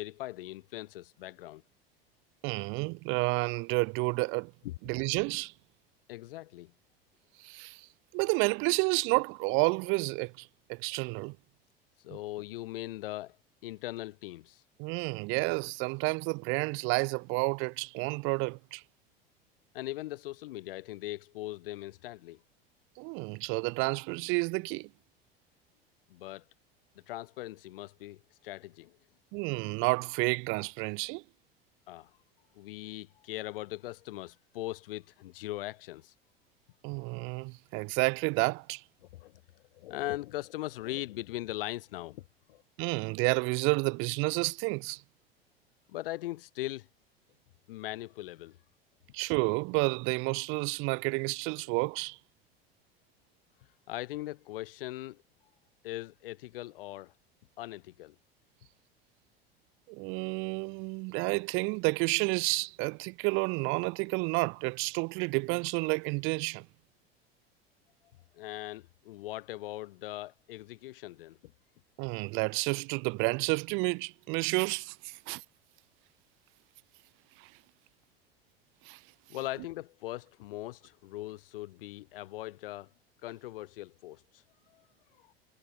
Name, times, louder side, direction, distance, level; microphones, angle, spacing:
voice 1, 0.0-1.6 4.6-4.7 6.1-6.7 12.0-13.4 13.6-14.6 19.7-22.4 26.1-26.4 27.1-29.0 31.9-32.1 32.5-36.1 39.1-39.4 39.7-42.6 45.9-46.9 47.7-48.6 53.9-55.2 55.8-57.1 57.6-58.1 68.3-71.5 79.3-82.9 83.2-84.2 84.7-84.8 85.2-85.3, left 16 dB, 65° left, 1.6 m, -40 dB
voice 2, 2.4-4.5 4.9-5.5 7.4-7.9 8.1-11.4 14.8-18.8 23.0-24.9 29.3-31.2 36.8-38.8 42.8-45.0 49.1-52.2 59.9-66.7 72.0-75.4 77.4-77.5 78.9-79.0, right 29 dB, 40° right, 0.5 m, -30 dB
figure-of-eight pair, 75°, 30 cm